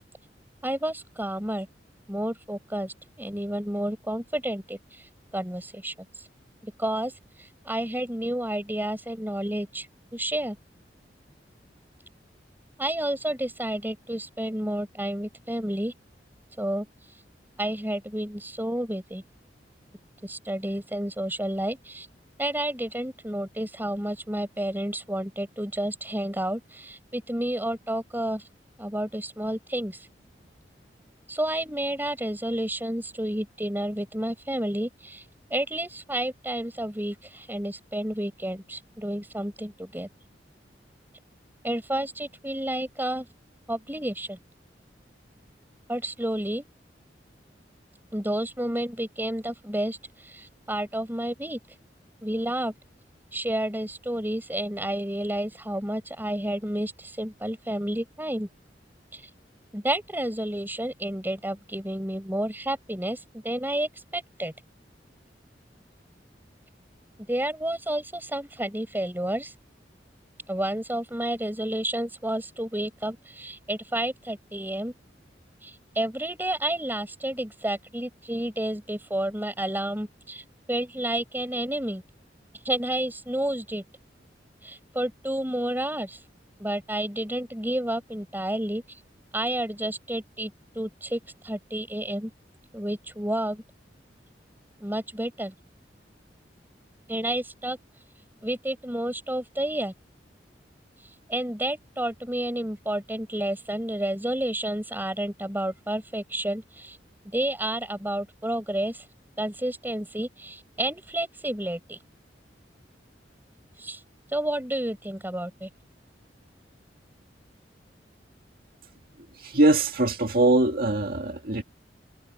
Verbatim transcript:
I was calmer, more focused, and even more confident in conversations because I had new ideas and knowledge to share. I also decided to spend more time with family, so I had been so busy with studies and social life that I didn't notice how much my parents wanted to just hang out with me or talk uh, about small things. So I made a resolutions to eat dinner with my family at least five times a week and spend weekends doing something together. At first it felt like a obligation, but slowly those moments became the best part of my week. We laughed, shared stories, and I realized how much I had missed simple family time. That resolution ended up giving me more happiness than I expected. There was also some funny failures. One of my resolutions was to wake up at five thirty a m. Every day I lasted exactly three days before my alarm felt like an enemy and I snoozed it for two more hours. But I didn't give up entirely. I adjusted it to six thirty a m, which worked much better, and I stuck with it most of the year. And that taught me an important lesson. Resolutions aren't about perfection, they are about progress, consistency, and flexibility. So, what do you think about it? Yes, first of all, uh, let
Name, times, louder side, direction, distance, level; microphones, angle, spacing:
voice 1, 0.6-1.7 2.1-5.9 6.6-7.1 7.4-9.9 10.1-10.6 12.8-15.9 16.6-16.9 17.6-19.2 20.2-22.1 22.4-28.4 28.8-30.1 31.3-35.2 35.5-40.1 41.6-43.3 43.7-44.4 45.9-46.7 48.1-50.0 50.2-51.6 52.2-52.7 53.3-58.5 59.1-59.2 59.7-64.5 67.3-69.5 70.5-74.9 75.6-82.0 82.6-83.8 84.6-86.2 86.6-88.8 89.3-92.3 92.7-93.6 94.8-95.5 97.1-97.8 98.4-99.9 101.3-107.0 107.3-109.0 109.4-112.0 113.8-114.0 114.3-115.7, right 1 dB, 10° right, 7.3 m, -30 dB
voice 2, 119.4-121.6, right 2 dB, 55° right, 2.1 m, -22 dB
head